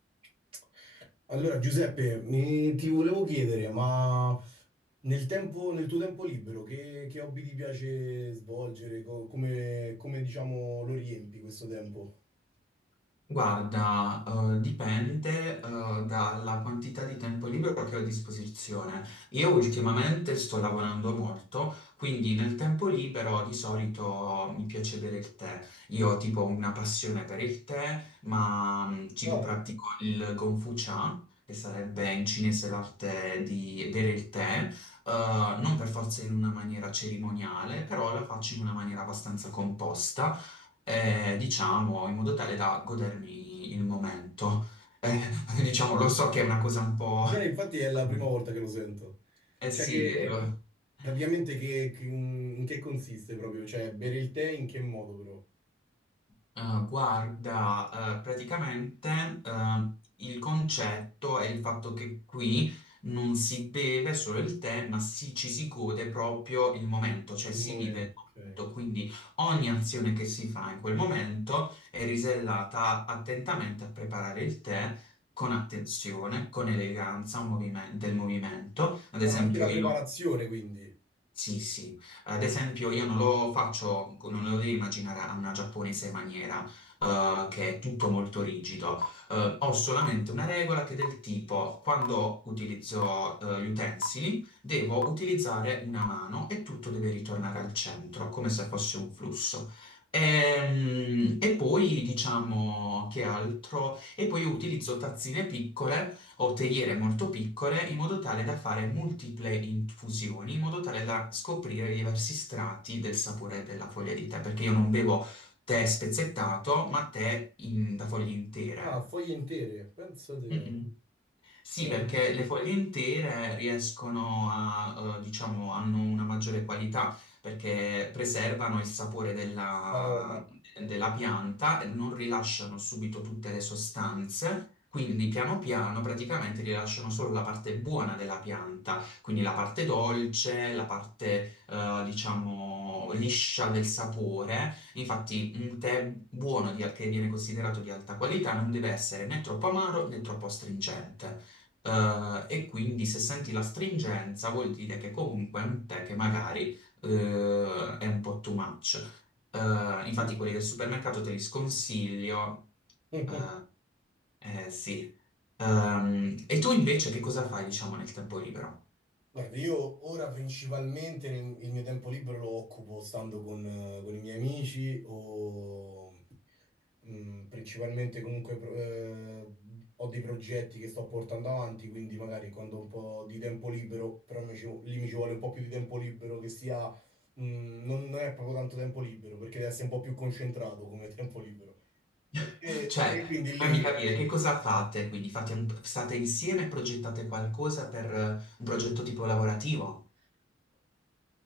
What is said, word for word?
Allora, Giuseppe, mi- ti volevo chiedere, ma nel tempo, nel tuo tempo libero, che, che hobby ti piace svolgere? Co- come, come, diciamo, lo riempi questo tempo? Guarda, eh, dipende, eh, dalla quantità di tempo libero che ho a disposizione. Io ultimamente sto lavorando molto, quindi nel tempo libero di solito mi piace bere il tè. Io ho tipo una passione per il tè, ma mm, tipo Ah, pratico il Gongfu Cha, che sarebbe in cinese l'arte di bere il tè, eh, non per forza in una maniera cerimoniale, però la faccio in una maniera abbastanza composta eh, diciamo, in modo tale da godermi il momento. Eh, diciamo, lo so che è una cosa un po'... eh, infatti è la prima volta che lo sento. Eh Cioè, sì, che eh, praticamente che, che- in che consiste proprio? Cioè, bere il tè in che modo però? Eh, guarda, eh, praticamente eh, il concetto è il fatto che qui non si beve solo il tè, ma si- ci si gode proprio il momento, cioè Il si vive il momento, ok. momento. Quindi ogni azione che si fa in quel momento è riservata attentamente a preparare il tè con attenzione, con eleganza un movimen- del movimento. Ad Ah, anche esempio, la io preparazione, quindi. sì, sì. Ad esempio, io non lo faccio, non lo devi immaginare a una giapponese maniera, eh, che è tutto molto rigido. Eh, ho solamente una regola che è del tipo, quando utilizzo, eh, gli utensili, devo utilizzare una mano e tutto deve ritornare al centro, come se fosse un flusso. Ehm, E, poi diciamo che altro? E poi io utilizzo tazzine piccole o teiere molto piccole in modo tale da fare multiple infusioni, in modo tale da scoprire i diversi strati del sapore della foglia di tè, perché io non bevo tè spezzettato, ma tè in- da foglie Ah, intere. foglie intere, pensate. Mm-mm. Sì, Ah, perché le foglie intere riescono a, eh, diciamo, hanno una maggiore qualità perché preservano il sapore della, l'aroma. della pianta e non rilasciano subito tutte le sostanze, quindi piano piano praticamente rilasciano solo la parte buona della pianta, quindi la parte dolce, la parte, eh, diciamo, liscia del sapore. Infatti, un tè buono di- che viene considerato di alta qualità non deve essere né troppo amaro né troppo astringente. Eh, e quindi se senti la stringenza vuol dire che comunque è un tè che magari eh, è un po' too much. Eh, infatti quelli del supermercato te li sconsiglio. Eh, eh, sì. Ehm, e tu invece che cosa fai, diciamo, nel tempo libero? Guarda, io ora principalmente nel- il mio tempo libero lo occupo stando con, eh, con i miei amici o mm, principalmente comunque pro- eh, ho dei progetti che sto portando avanti, quindi magari quando ho un po' di tempo libero, però mi ci- lì mi ci vuole un po' più di tempo libero che sia, mm, non, non è proprio tanto tempo libero perché deve essere un po' più concentrato come tempo libero. E, e Cioè, quindi fammi lì. capire che cosa fate, quindi fate un- state insieme e progettate qualcosa per eh, un progetto tipo lavorativo?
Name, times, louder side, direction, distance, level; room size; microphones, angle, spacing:
voice 1, 0.7-1.0 1.3-4.6 5.0-12.1 29.2-29.5 47.2-49.1 49.7-50.4 51.0-55.4 67.5-68.1 68.3-68.6 79.2-80.9 118.8-120.7 121.8-122.2 129.9-130.4 160.1-160.3 163.1-163.5 169.3-176.2 177.0-187.0 187.4-191.7 192.6-193.9, left 1 dB, 35° right, 1.6 m, -35 dB
voice 2, 13.3-31.2 31.5-47.4 48.0-48.2 49.6-50.5 51.0-51.1 56.6-59.9 60.2-68.1 68.4-75.1 75.4-80.0 81.4-118.9 120.5-120.9 121.5-130.4 130.8-134.7 134.9-159.2 159.5-162.6 163.3-163.6 164.4-165.1 165.6-168.8 192.3-193.3 193.6-200.0, left 2 dB, 30° left, 1.1 m, -31 dB
sound 1, 87.0-87.1 88.0-88.1 89.0-89.1 90.0-90.1 91.0-91.1 92.0-92.1 93.0-93.1 94.0-94.1 95.0-95.1 96.0-96.1, left 2 dB, 80° left, 0.6 m, -28 dB
3.2 x 2.9 x 2.8 m
head